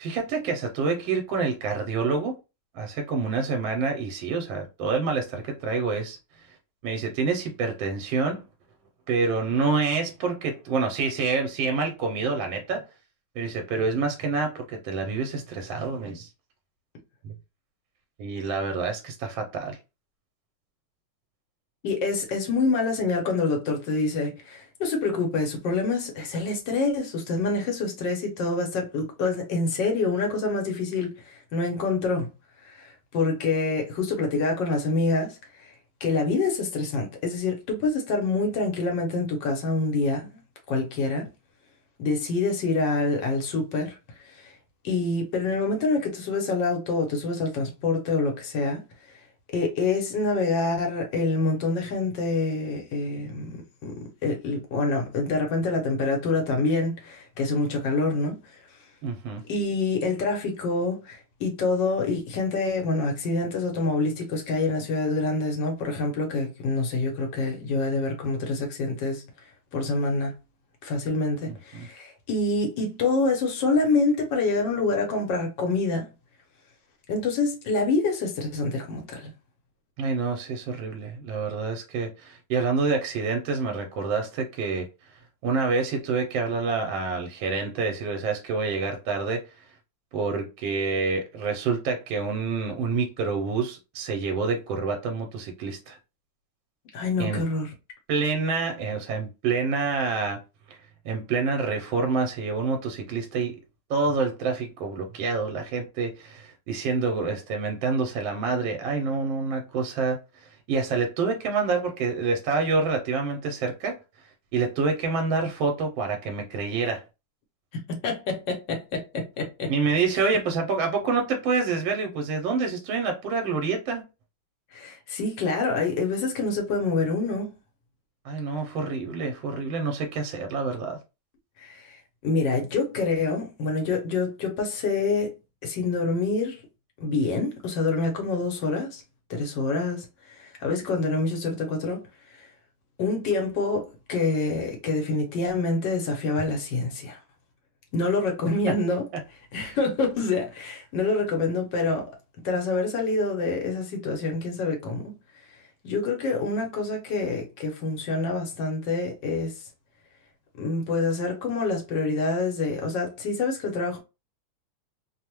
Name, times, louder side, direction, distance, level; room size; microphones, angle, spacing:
voice 1, 0.0-2.4 2.7-6.2 6.8-8.4 9.1-12.8 13.4-16.3 17.2-17.3 18.2-19.8 59.0-59.4 71.5-71.9 80.0-84.9 85.4-89.4 90.1-96.0 97.2-97.4 98.1-100.4 100.7-100.8 101.0-103.6 103.9-114.0 114.5-117.0 119.7-124.0 128.2-131.0 148.7-148.8 149.6-149.8, right 4 dB, 85° right, 1.4 m, -27 dB
voice 2, 21.8-32.3 32.6-35.7 36.0-40.4 40.7-41.3 42.0-44.0 44.3-44.5 44.8-48.8 49.5-53.9 54.2-58.4 59.5-69.2 69.7-70.3 70.8-76.1 77.1-79.3 96.9-97.7 118.0-119.7 120.1-120.3 124.7-127.5 131.6-135.3 135.6-136.6 137.0-139.0 139.3-142.0 142.4-142.5 143.0-147.2 147.9-149.0 149.5-152.1 152.4-155.1 155.8-159.5 160.6-164.0, left 3 dB, 70° left, 1.4 m, -26 dB
3.3 x 2.0 x 2.9 m
omnidirectional pair, 2.1 m